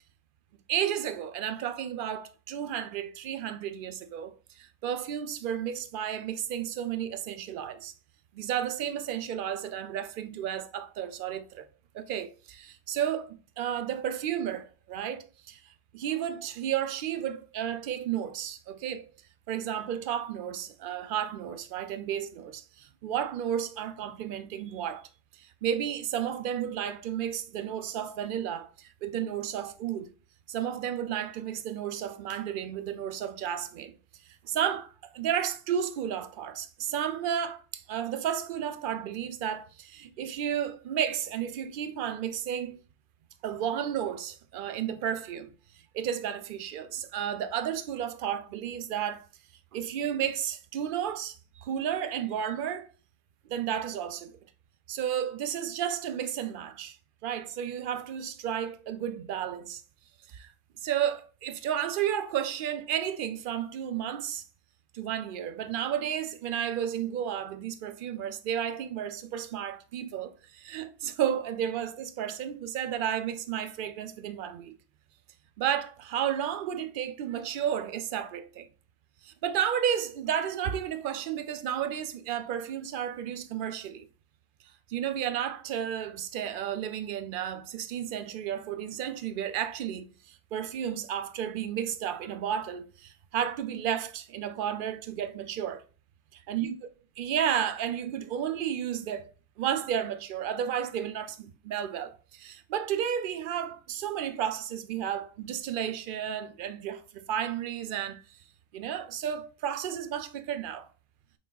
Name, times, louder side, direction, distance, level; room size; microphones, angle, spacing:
voice 1, 0.7-7.9 8.3-11.7 11.9-19.1 19.5-25.1 25.3-30.1 30.5-33.9 34.3-42.8 43.4-45.5 45.9-49.3 49.7-52.9 53.5-54.4 54.9-57.0 57.2-59.8 60.3-60.5 60.8-64.4 64.9-74.7 75.6-78.7 79.2-84.1 84.9-95.8 96.5-96.8 97.2-99.3 99.6-108.2 108.7-110.9, right 9 dB, 60° right, 0.6 m, -32 dB
5.9 x 3.9 x 2.3 m
omnidirectional pair, 1.1 m